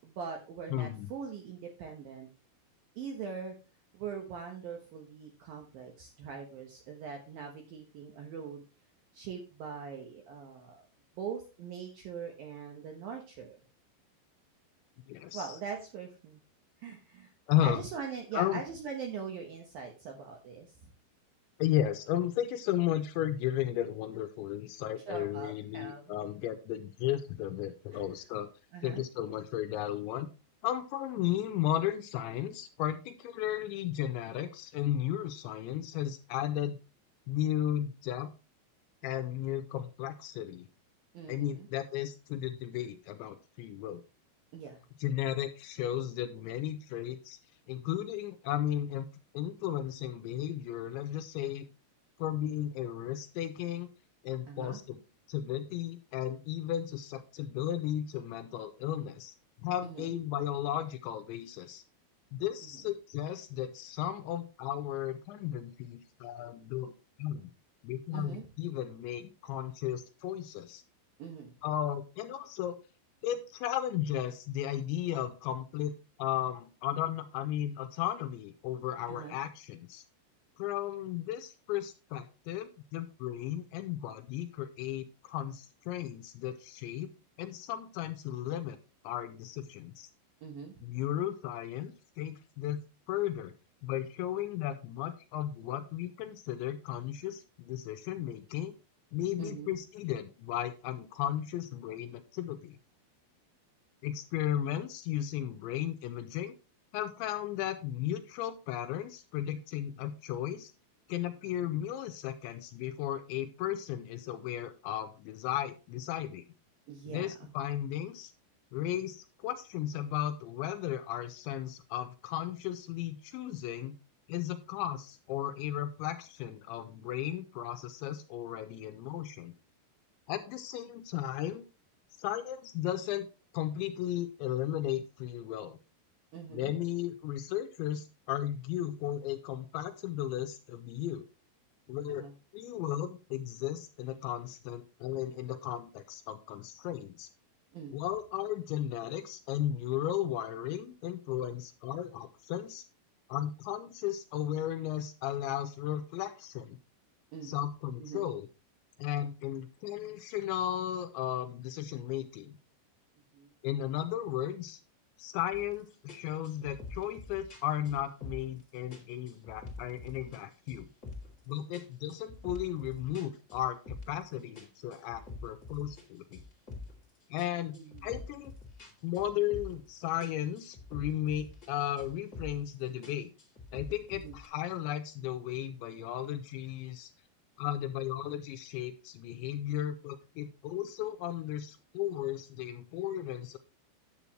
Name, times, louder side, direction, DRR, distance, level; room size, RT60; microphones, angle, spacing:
voice 1, 0.0-2.3 3.0-3.6 3.9-8.6 9.1-10.8 11.2-13.6 15.3-16.4 16.8-17.3 17.6-20.8 25.1-26.2 27.9-28.1 28.7-29.1 41.1-41.7 44.5-44.8 54.5-54.8 59.8-60.1 68.1-68.4 71.2-71.6 79.1-79.4 90.4-90.7 99.4-99.7 111.6-111.8 116.9-117.5 136.3-136.7 142.1-142.3 147.7-148.0 157.3-157.6 158.0-158.3 163.3-163.5 177.7-178.0 184.1-184.4, right 6 dB, 70° right, 2 dB, 2.2 m, -42 dB
voice 2, 0.7-1.1 15.1-15.6 17.5-17.8 18.3-18.6 21.6-28.5 28.8-30.3 30.6-36.8 37.3-38.3 39.0-40.7 41.3-44.0 45.0-47.4 47.7-49.1 49.3-51.7 52.2-53.9 54.2-55.0 55.3-59.3 59.6-61.8 62.3-66.9 67.2-67.5 67.8-70.8 71.6-72.8 73.2-75.9 76.2-80.0 80.6-87.1 87.4-88.8 89.0-90.1 90.8-92.8 93.1-93.5 93.8-98.7 99.1-102.8 104.0-106.5 106.9-110.7 111.1-116.5 117.1-118.3 118.7-124.0 124.3-129.5 130.3-131.6 132.2-133.3 133.5-135.8 136.5-141.2 141.9-142.3 142.5-147.3 147.9-152.9 153.3-156.8 157.4-158.5 159.0-162.6 163.6-164.8 165.2-170.9 171.5-176.4 177.3-177.8 178.0-178.5 179.0-183.3 183.7-187.1 187.6-193.6, left 12 dB, 85° left, 8 dB, 2.8 m, -35 dB
sound 1, 165.5-165.7 166.1-168.6 168.9-170.4 170.7-171.4 171.7-174.2 174.6-177.0 177.4-179.9 180.2-181.7 182.0-182.7 183.0-184.5, left 3 dB, 45° left, 0.9 m, -46 dB
10.5 x 8.3 x 2.9 m, 0.31 s
omnidirectional pair, 5.7 m